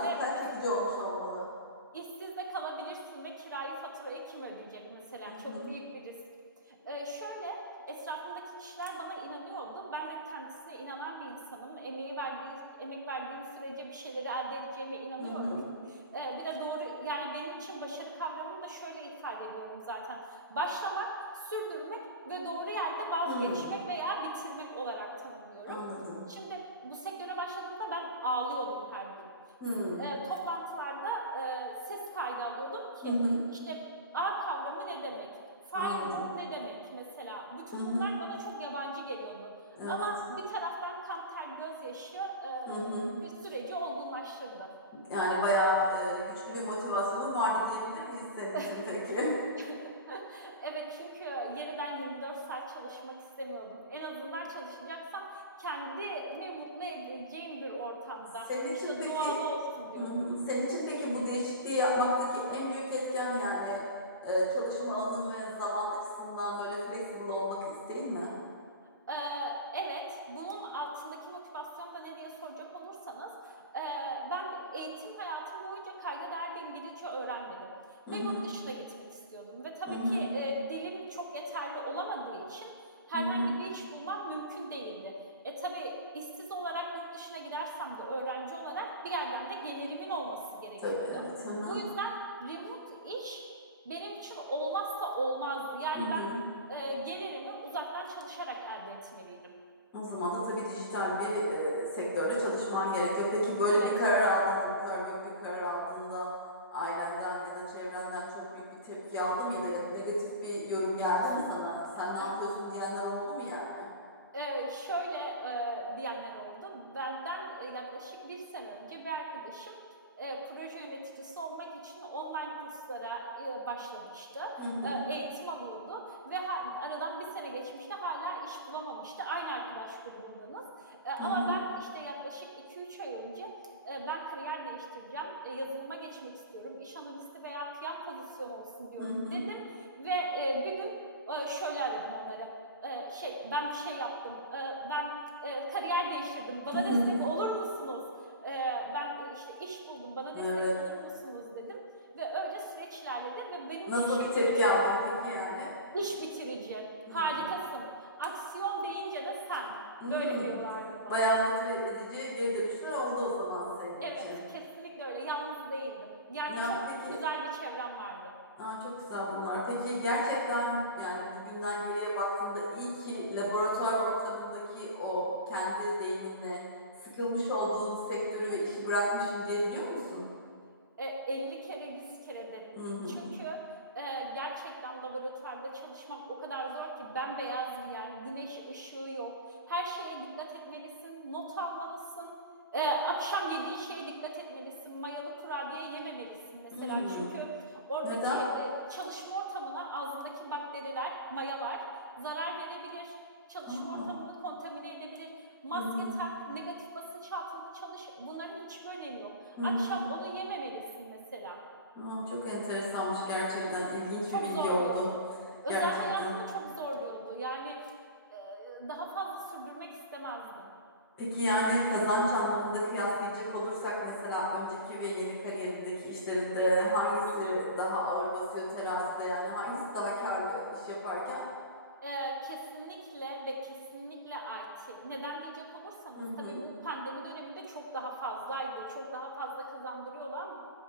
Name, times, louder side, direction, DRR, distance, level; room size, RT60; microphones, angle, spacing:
voice 1, 0.0-0.4 1.9-6.2 6.7-15.6 16.1-25.8 26.3-29.1 30.0-33.2 33.7-33.8 34.1-35.3 35.7-39.5 39.9-44.7 48.5-48.8 49.5-60.3 60.7-60.9 69.1-77.7 78.1-79.0 79.3-82.7 83.1-85.2 85.4-91.2 91.6-93.4 93.8-96.3 96.7-99.4 103.7-103.9 111.3-111.5 112.2-112.3 114.3-119.8 120.2-133.5 133.8-139.6 140.0-140.9 141.3-142.5 142.8-145.2 145.4-148.0 148.4-150.4 150.7-151.8 152.1-154.5 155.9-159.7 160.0-161.3 164.0-166.8 167.1-168.3 178.5-178.8 181.0-182.8 183.1-183.6 183.9-189.4 189.7-192.4 192.7-201.9 202.2-203.2 203.5-205.3 205.6-211.6 213.6-213.9 214.3-215.2 215.6-217.9 218.3-220.5 227.2-227.6 232.0-240.5, right 2 dB, 50° right, 0 dB, 1.2 m, -37 dB
voice 2, 0.6-1.4 5.3-5.7 15.2-15.6 23.3-23.6 25.7-26.2 29.6-30.1 33.0-33.4 35.7-36.2 37.7-38.1 39.8-40.1 42.7-43.1 45.1-49.3 58.5-59.3 59.9-63.8 64.2-68.3 78.1-78.4 79.9-80.2 83.1-83.5 90.8-91.8 95.9-96.4 99.9-105.1 105.4-106.3 106.7-108.6 108.9-113.9 124.6-125.0 131.2-131.5 139.0-139.4 146.7-147.0 150.3-150.7 153.9-155.7 157.1-157.2 160.0-160.6 161.1-164.4 166.5-167.2 168.6-176.6 177.2-180.3 182.8-183.2 196.8-197.3 198.0-198.4 203.7-204.1 205.7-206.1 209.6-209.9 212.0-215.1 215.7-215.8 216.2-216.3 221.2-231.5 236.1-236.6, equal, 5° left, -8 dB, 0.5 m, -31 dB
7.8 x 4.3 x 6.8 m, 2.1 s
hypercardioid pair, 180°, 12 cm